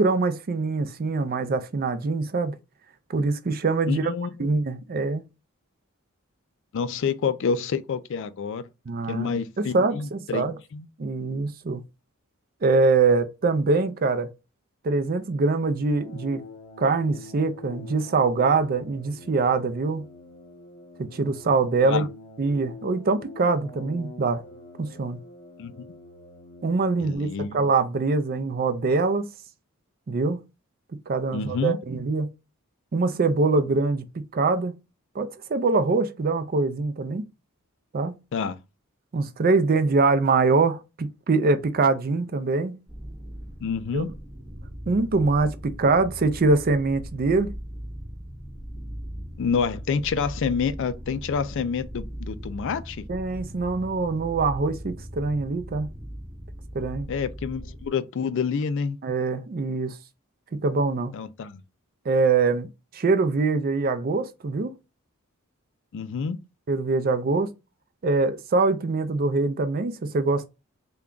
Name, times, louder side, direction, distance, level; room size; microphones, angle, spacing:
voice 1, 0.0-2.5 3.1-4.1 4.4-5.2 8.9-10.6 11.0-11.8 12.6-14.3 14.8-16.4 16.8-20.0 21.0-22.1 22.4-24.4 24.8-25.2 26.6-29.3 30.1-30.4 31.1-32.3 32.9-34.7 35.2-37.2 37.9-38.1 39.1-42.8 43.9-44.0 44.9-47.5 53.1-55.9 56.7-57.1 59.0-60.0 60.6-61.1 62.1-62.7 62.9-64.7 66.7-67.5 68.0-70.5, right 3 dB, 40° right, 0.4 m, -23 dB
voice 2, 3.9-4.3 6.7-8.6 9.1-10.4 10.7-10.9 21.8-22.1 25.6-25.7 27.0-27.6 31.3-31.8 38.3-38.6 43.6-44.1 49.4-53.0 57.1-59.0 61.1-61.6 65.9-66.4, left 6 dB, 60° left, 0.3 m, -28 dB
sound 1, 15.9-27.2, left 3 dB, 25° left, 0.7 m, -45 dB
sound 2, 42.9-57.9, equal, 20° right, 0.8 m, -39 dB
3.4 x 2.3 x 3.7 m
head